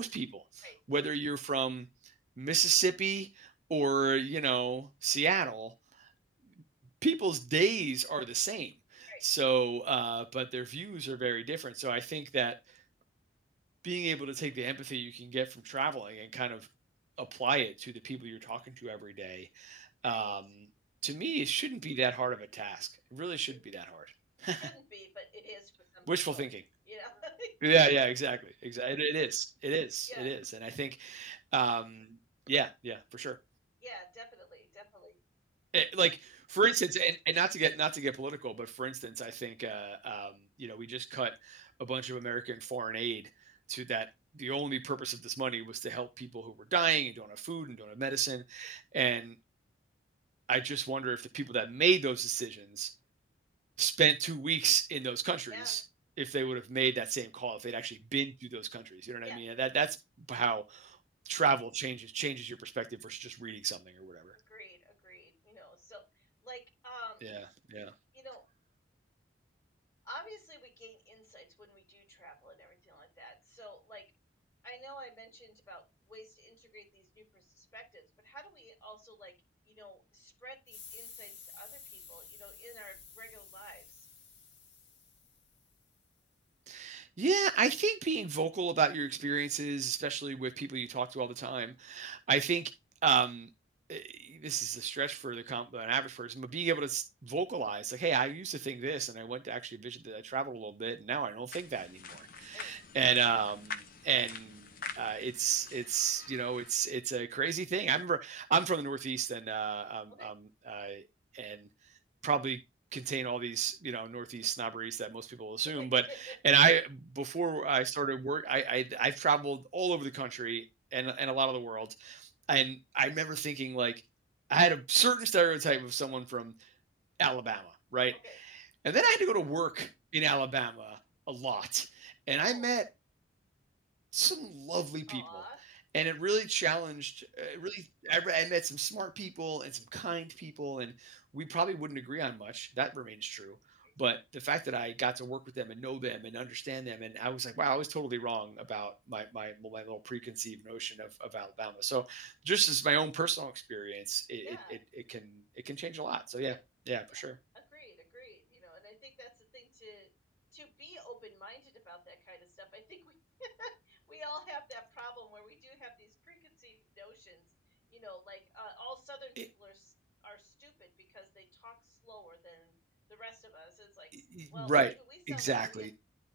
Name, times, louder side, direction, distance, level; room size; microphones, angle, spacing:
voice 1, 0.0-0.6 0.9-1.8 2.4-5.7 7.0-12.5 13.8-16.6 17.2-20.7 21.0-24.0 24.4-24.7 26.1-26.6 27.6-30.4 30.6-32.1 32.5-33.3 35.7-40.3 40.6-43.2 43.7-44.1 44.4-49.3 50.5-52.9 53.8-55.8 56.2-60.0 60.3-61.0 61.3-64.4 67.2-67.4 67.7-67.9 86.7-92.6 93.0-93.5 93.9-104.7 104.9-110.3 110.7-111.0 111.3-111.7 112.2-112.6 112.9-120.6 120.9-123.9 124.5-126.5 127.2-131.0 131.3-132.8 134.1-135.2 135.9-143.6 144.0-154.6 155.1-156.5 156.9-157.3 169.4-169.5 174.3-174.9 175.3-175.9, right 6 dB, 40° right, 0.5 m, -32 dB
voice 2, 20.0-20.3 23.5-23.6 24.6-26.4 26.8-27.5 27.8-27.9 30.1-30.3 33.8-35.1 48.6-48.7 55.5-55.8 59.2-59.4 64.5-66.0 66.4-67.2 68.1-68.4 70.0-74.1 74.6-79.3 79.7-84.1 102.5-102.7 110.1-110.3 115.6-116.3 128.2-128.4 132.4-132.8 135.1-135.6 143.8-143.9 154.4-154.8 156.5-156.6 157.1-157.2 157.5-160.1 160.5-163.1 163.4-167.4 167.9-169.9 170.2-172.7 173.1-174.1 174.5-175.9, right 1 dB, 15° left, 4.1 m, -50 dB
sound 1, 80.7-86.0, left 6 dB, 80° left, 1.9 m, -52 dB
sound 2, 101.5-106.7, left 5 dB, 50° left, 1.0 m, -46 dB
10.5 x 4.0 x 3.6 m
head